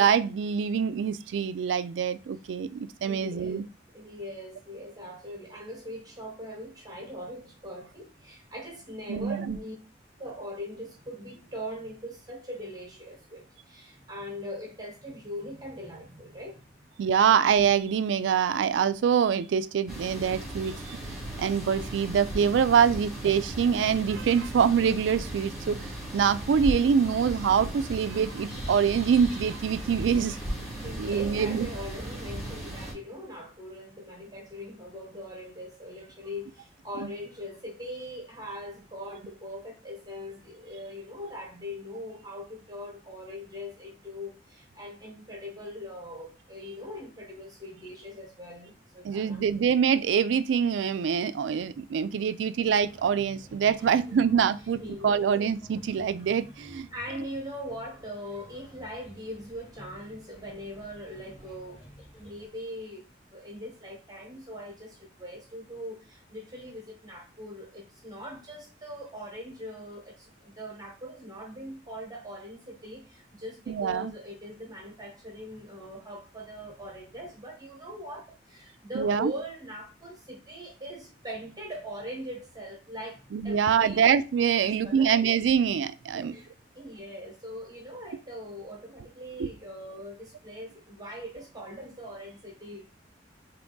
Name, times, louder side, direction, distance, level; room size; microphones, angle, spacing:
voice 1, 0.0-3.7 9.1-9.6 17.0-21.0 21.4-30.4 31.0-31.7 37.0-37.1 49.0-56.9 73.7-74.1 78.9-79.3 83.3-86.4 89.4-89.5, right 7 dB, 80° right, 0.3 m, -25 dB
voice 2, 3.0-3.7 3.9-9.7 10.2-16.7 30.6-49.4 54.8-55.3 56.9-61.8 62.2-63.0 63.3-84.1 84.5-85.1 86.1-92.9, equal, 20° right, 1.0 m, -41 dB
sound 1, 19.9-32.9, right 1 dB, ahead, 1.9 m, -37 dB
sound 2, 52.8-62.5, equal, 40° left, 1.9 m, -52 dB
3.5 x 2.9 x 3.8 m
head